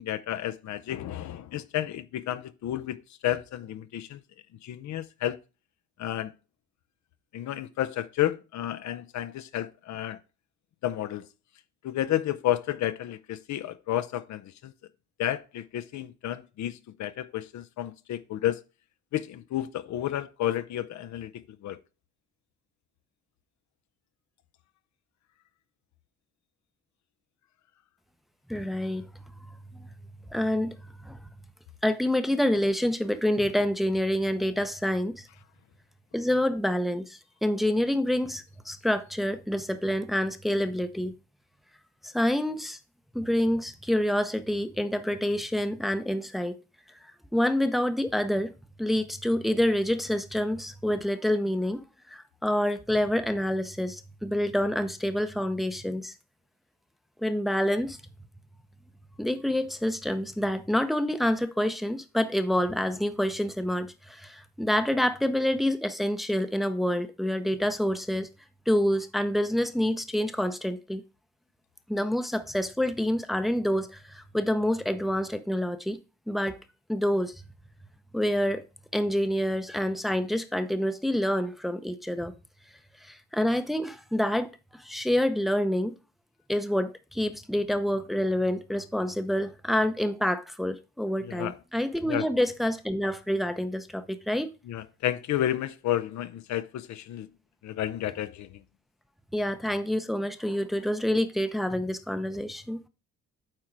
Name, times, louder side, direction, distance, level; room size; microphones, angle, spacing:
voice 1, 0.0-4.2 4.6-5.4 6.0-6.3 7.3-10.2 10.8-11.2 11.8-14.7 15.2-18.6 19.1-21.3 21.6-21.8 91.2-91.5 92.0-92.3 94.7-97.3 97.6-98.6, left 12 dB, 70° left, 0.6 m, -31 dB
voice 2, 28.5-29.1 29.7-29.9 30.3-30.8 31.0-31.2 31.8-35.3 36.1-41.1 42.0-42.8 43.1-46.6 47.3-48.5 48.8-56.1 57.2-58.0 59.2-68.3 68.7-71.0 71.9-76.0 76.3-76.6 76.9-77.4 78.1-78.6 78.9-82.3 83.0-85.9 86.5-94.5 99.3-102.8, left 1 dB, ahead, 0.7 m, -27 dB
8.8 x 3.7 x 4.6 m
cardioid pair, 90°, 30 cm